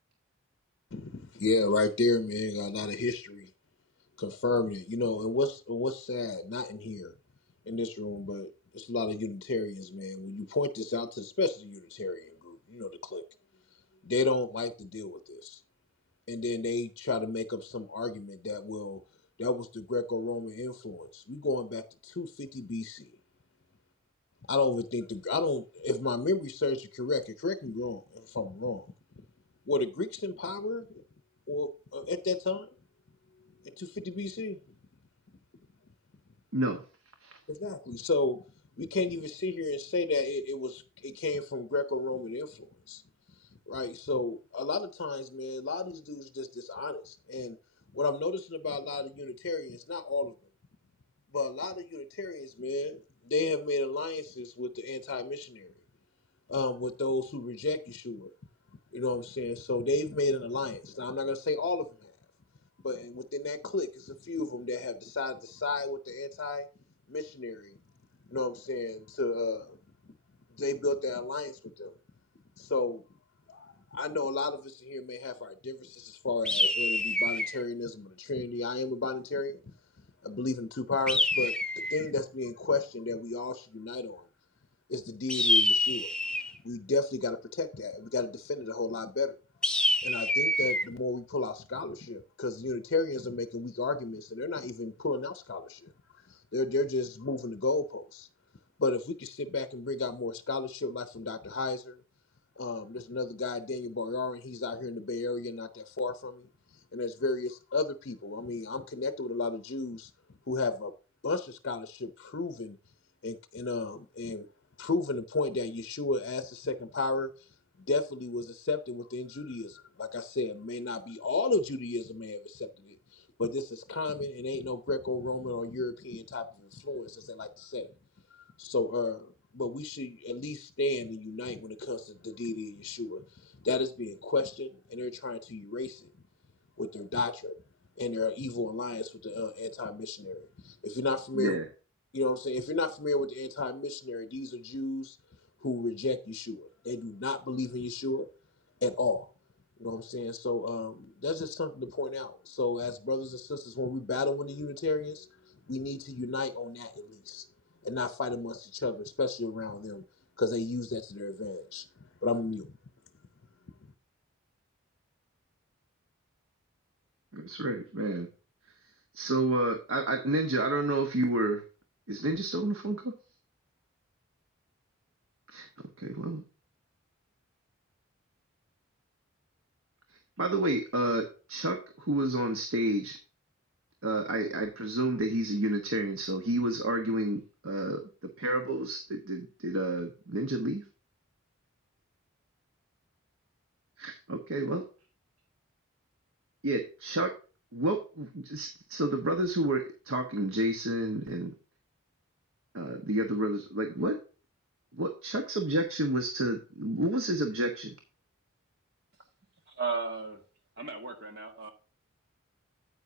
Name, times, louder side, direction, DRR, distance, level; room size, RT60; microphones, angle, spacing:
voice 1, 0.9-3.5 4.2-7.1 7.7-13.2 14.0-15.6 16.3-19.0 19.4-23.1 24.5-28.9 29.7-31.0 31.5-32.7 33.6-34.6 37.5-38.4 38.8-43.0 43.7-47.6 47.9-50.3 51.3-55.7 56.5-58.3 58.9-62.1 62.8-66.7 67.1-67.8 68.3-69.8 70.6-71.9 72.6-73.0 73.5-79.6 80.2-81.5 81.9-84.3 84.9-86.1 86.6-89.4 90.0-95.9 96.3-98.3 98.8-102.0 102.6-106.5 106.9-110.1 110.5-110.9 111.2-112.8 113.2-114.5 114.8-117.3 117.9-127.9 128.6-136.1 136.8-137.6 138.0-141.6 142.1-145.2 145.6-148.3 148.8-149.3 149.8-155.3 155.7-157.4 157.8-160.0 160.4-161.9 162.2-162.7, left 3 dB, 55° left, 11 dB, 0.6 m, -33 dB
sound 1, 76.5-77.6 81.1-82.1 85.3-86.6 89.6-90.9, left 1 dB, 5° left, 0.3 m, -27 dB
voice 2, 141.3-141.6 167.3-168.3 169.1-171.6 172.1-173.1 175.5-175.7 176.0-176.4 180.4-183.2 184.0-188.0 188.4-190.8 194.0-194.8 196.6-197.3 197.7-201.5 202.7-204.2 204.9-208.0, right 1 dB, 85° right, 5 dB, 1.3 m, -30 dB
voice 3, 209.8-210.4 210.8-211.7, right 4 dB, 50° right, 4 dB, 1.8 m, -34 dB
9.7 x 8.8 x 2.7 m, 0.35 s
head